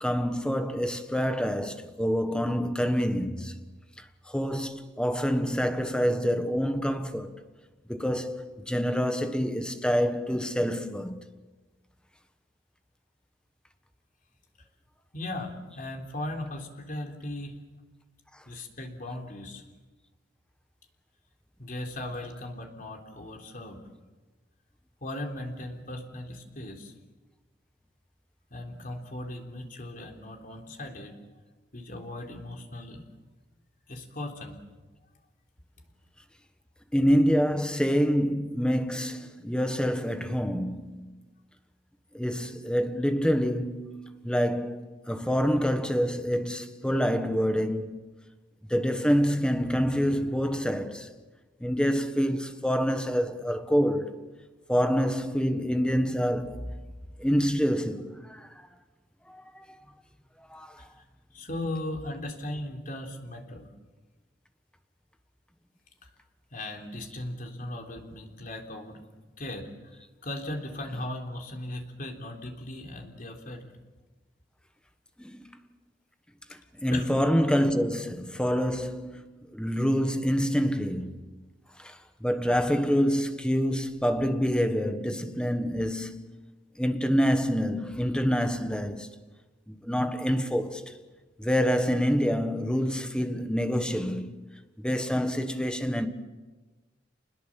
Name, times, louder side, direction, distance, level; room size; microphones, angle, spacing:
voice 1, 0.0-3.6 4.0-7.3 7.9-11.2 36.9-41.3 42.1-48.0 48.7-51.1 51.6-54.2 54.7-56.7 57.2-58.7 59.3-59.8 60.4-60.9 75.2-75.5 76.5-79.3 79.5-81.5 81.8-86.4 86.8-89.1 89.7-90.9 91.4-96.1, equal, 5° left, 1.3 m, -27 dB
voice 2, 15.1-17.6 18.5-19.6 21.6-23.8 25.0-26.9 28.5-31.1 31.7-33.1 33.9-34.6 60.8-60.9 61.3-63.7 66.5-69.0 69.4-69.7 70.2-73.7 76.9-77.1, left 1 dB, 50° left, 3.7 m, -37 dB
29.5 x 20.5 x 7.6 m
head